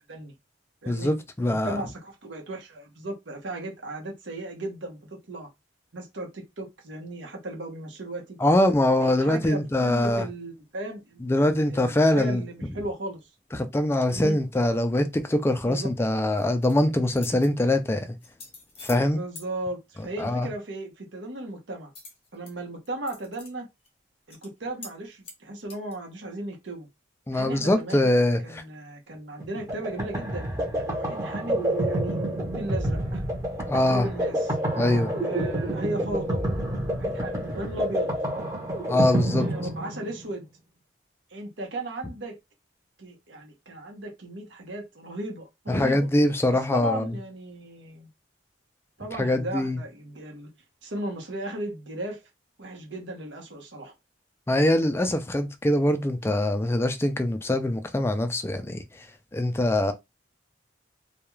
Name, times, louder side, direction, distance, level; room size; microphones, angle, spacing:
voice 1, 0.9-1.8 8.4-10.3 11.2-12.4 13.5-18.1 18.8-19.2 20.2-20.5 27.3-28.6 33.7-34.1 34.8-35.1 38.9-39.5 45.7-47.2 49.2-49.8 54.5-59.1 59.3-59.9, left 1 dB, 15° left, 0.3 m, -23 dB
voice 2, 1.4-5.5 5.9-8.4 9.0-13.2 14.1-14.3 15.6-15.9 19.1-21.9 22.3-23.7 24.3-26.9 27.3-28.1 28.4-30.5 30.7-32.2 32.6-33.2 33.9-34.6 35.2-36.5 37.0-38.2 39.0-40.5 41.3-42.4 43.0-46.1 46.5-48.1 49.0-50.5 50.8-52.2 52.6-53.9, right 1 dB, 70° right, 0.9 m, -36 dB
sound 1, 16.4-16.7 17.1-17.5 18.2-19.0 19.3-19.5 21.9-22.5 22.8-23.5 23.8-23.9 24.3-24.5 24.8-25.0 25.2-26.0, left 3 dB, 30° left, 0.8 m, -44 dB
sound 2, 29.4-40.3, right 1 dB, 15° right, 0.7 m, -28 dB
2.3 x 2.3 x 3.0 m
head